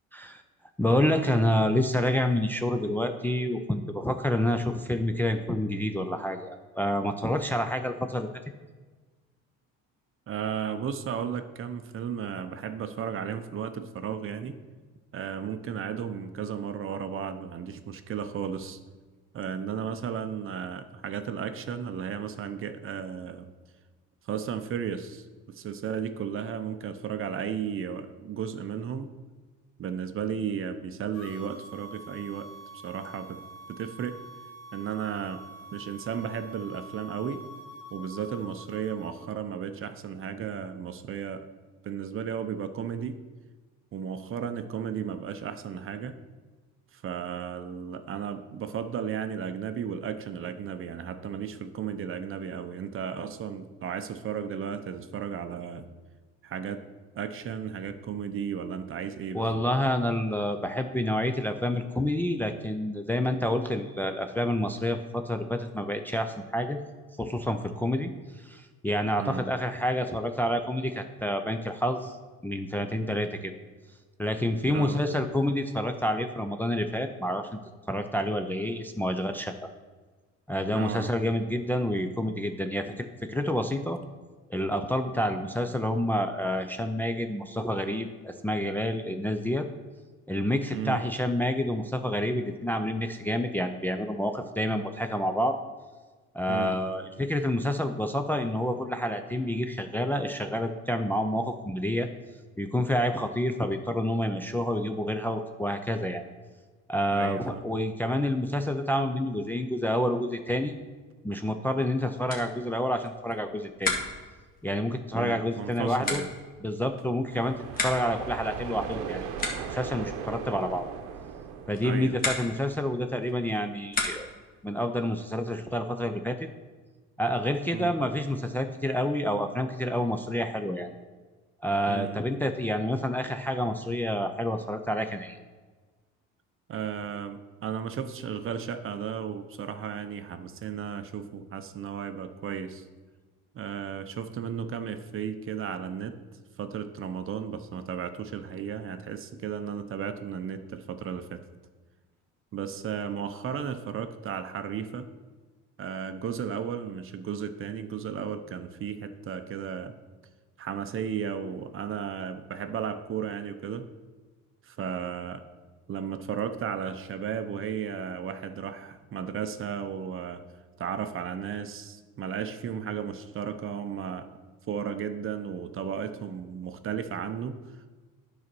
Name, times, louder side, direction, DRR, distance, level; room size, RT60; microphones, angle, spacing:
voice 1, 0.1-0.4 0.8-8.3 59.3-66.8 67.2-68.1 68.4-72.2 72.4-73.5 74.2-77.5 77.9-79.7 80.5-84.0 84.5-89.7 90.3-95.5 96.3-102.1 102.6-106.2 106.9-110.7 111.2-113.9 114.6-116.2 116.6-117.6 117.8-119.3 119.7-120.8 121.7-124.3 124.6-126.4 127.2-130.9 131.6-135.4, left 1 dB, 5° left, 5 dB, 0.4 m, -28 dB
voice 2, 10.3-14.6 15.1-18.8 19.3-23.5 24.2-29.1 29.8-32.5 32.8-33.4 33.7-34.2 34.7-35.4 35.7-37.5 37.9-41.5 41.8-43.2 43.9-46.2 46.9-55.9 56.4-56.9 57.1-59.6 69.2-69.5 74.7-75.0 80.7-81.2 90.7-91.0 96.5-96.8 107.1-107.6 115.2-116.3 121.8-122.4 127.7-127.9 131.9-132.3 136.7-142.8 143.5-146.2 146.6-151.4 152.5-155.1 155.8-159.9 160.6-163.9 164.6-165.4 165.9-170.4 170.8-174.3 174.7-177.9, right 8 dB, 40° right, 10 dB, 0.6 m, -34 dB
sound 1, 31.1-39.3, right 1 dB, 70° left, 1.4 m, -46 dB
sound 2, 112.2-124.5, left 3 dB, 30° left, 1.6 m, -37 dB
sound 3, 117.3-123.0, right 7 dB, 90° right, 0.8 m, -38 dB
9.3 x 4.1 x 6.0 m, 1.3 s
cardioid pair, 115°, 32 cm